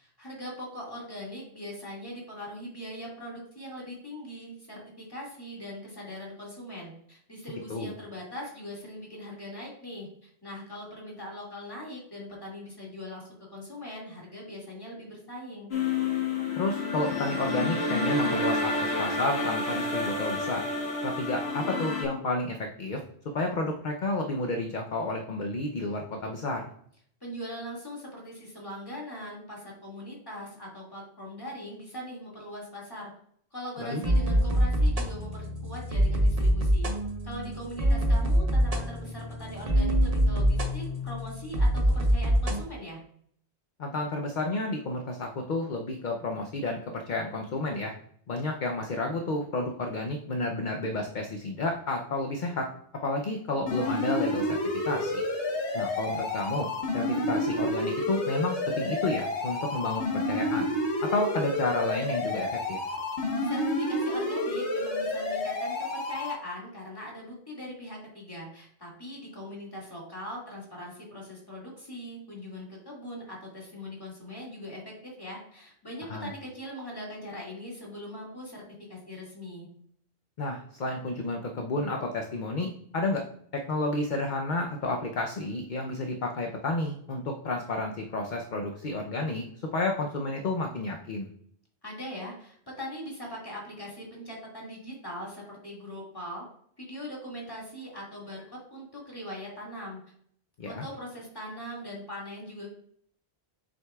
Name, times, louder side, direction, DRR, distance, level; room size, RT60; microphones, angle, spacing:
voice 1, 0.0-15.7 27.2-33.1 33.5-36.9 37.2-43.0 63.2-78.6 78.9-79.7 91.8-96.5 96.8-100.0 100.7-102.7, equal, 20° left, -4 dB, 2.2 m, -41 dB
sound 1, 15.7-22.0, left 2 dB, 70° left, 1.7 m, -29 dB
voice 2, 16.6-20.7 21.0-23.0 23.3-26.6 33.8-34.0 43.8-47.9 48.3-52.7 53.0-54.5 54.9-55.2 55.7-56.7 56.9-60.7 61.1-62.8 76.1-76.3 80.4-83.2 83.5-89.4 89.7-91.3 100.6-100.8, left 2 dB, 50° left, 2 dB, 0.7 m, -31 dB
sound 2, 34.0-42.6, equal, 40° right, 0.9 m, -25 dB
sound 3, 53.7-66.3, left 1 dB, 90° left, 1.4 m, -30 dB
7.5 x 6.5 x 2.4 m, 0.65 s
omnidirectional pair, 1.1 m